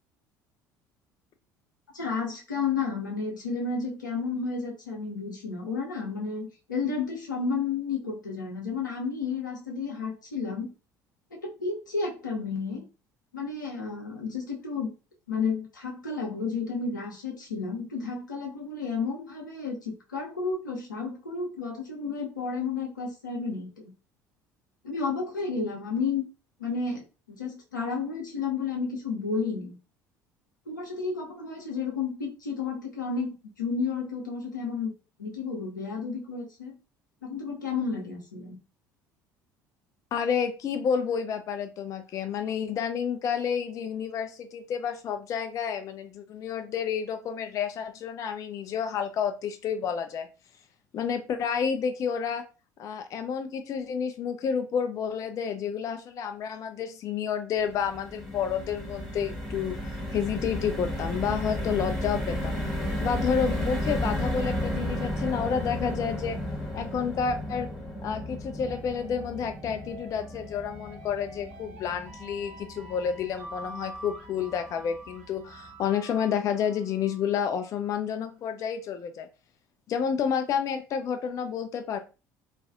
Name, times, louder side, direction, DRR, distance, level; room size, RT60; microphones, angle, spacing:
voice 1, 1.9-10.7 11.3-12.8 13.3-14.9 15.3-23.9 24.8-26.2 26.6-29.8 30.7-33.3 33.6-34.9 35.2-36.8 37.2-38.6, left 4 dB, 80° left, -1 dB, 0.7 m, -32 dB
voice 2, 40.1-50.3 50.9-52.4 52.8-59.8 60.1-62.6 63.0-66.4 66.7-67.7 68.0-79.3 79.9-82.0, left 7 dB, 35° left, 7 dB, 0.3 m, -30 dB
sound 1, 57.6-73.9 74.3-74.4 74.7-74.9, left 1 dB, 5° right, 1.0 m, -33 dB
sound 2, 68.6-78.3, right 1 dB, 60° right, 0.7 m, -47 dB
2.5 x 2.3 x 2.4 m, 0.32 s
figure-of-eight pair, 60°, 10 cm